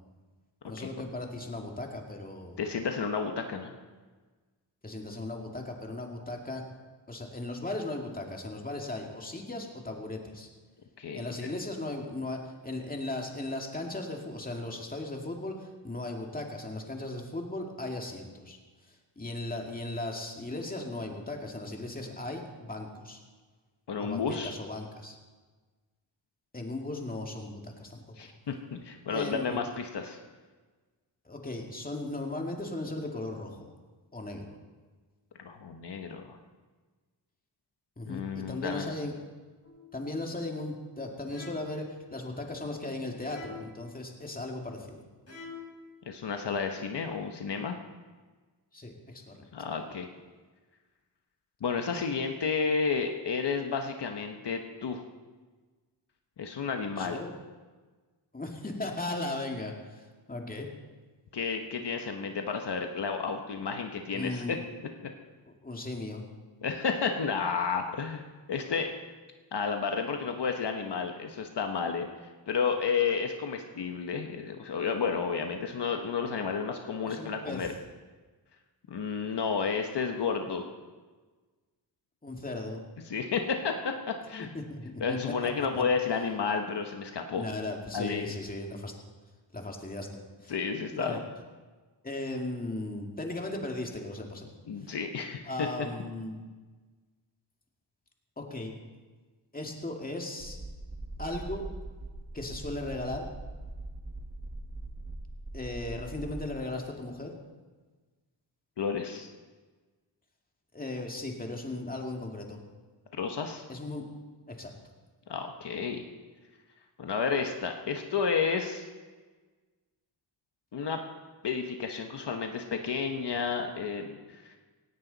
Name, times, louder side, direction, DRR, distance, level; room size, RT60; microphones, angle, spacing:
voice 1, 0.7-2.6 4.8-6.6 7.1-10.5 11.1-18.6 18.8-23.2 24.0-25.2 26.5-28.3 29.1-29.7 31.2-33.7 34.1-34.6 38.0-39.2 39.9-45.0 48.7-49.4 57.0-57.3 58.3-60.7 64.1-64.6 65.5-66.2 77.0-77.7 82.2-82.8 84.5-85.5 85.7-85.8 87.4-89.0 89.5-90.5 90.9-91.2 92.0-94.5 94.8-94.9 95.4-96.4 98.4-98.7 99.5-100.6 101.2-101.6 102.3-103.3 105.5-107.3 110.7-112.6 113.7-114.0 114.5-114.7, left 2 dB, 20° left, 1 dB, 2.2 m, -37 dB
voice 2, 2.6-3.7 11.0-11.3 23.9-24.5 28.2-30.2 35.4-36.4 38.1-38.9 46.1-47.8 49.5-50.1 51.6-55.0 56.4-57.2 61.3-64.6 66.6-68.9 69.5-72.1 72.5-77.7 78.9-80.6 83.1-84.5 85.0-87.4 87.9-88.4 90.5-91.2 94.7-95.7 108.8-109.3 113.2-113.6 115.3-116.0 117.0-118.8 120.7-121.0 121.4-124.6, left 5 dB, 65° left, 4 dB, 1.2 m, -31 dB
sound 1, 39.6-40.0 41.3-41.9 43.2-43.8 45.3-45.8, left 4 dB, 35° left, 4.9 m, -46 dB
sound 2, 100.4-106.5, right 2 dB, 25° right, 1.7 m, -41 dB
17.5 x 17.0 x 4.1 m, 1.3 s
wide cardioid pair, 115°, 43 cm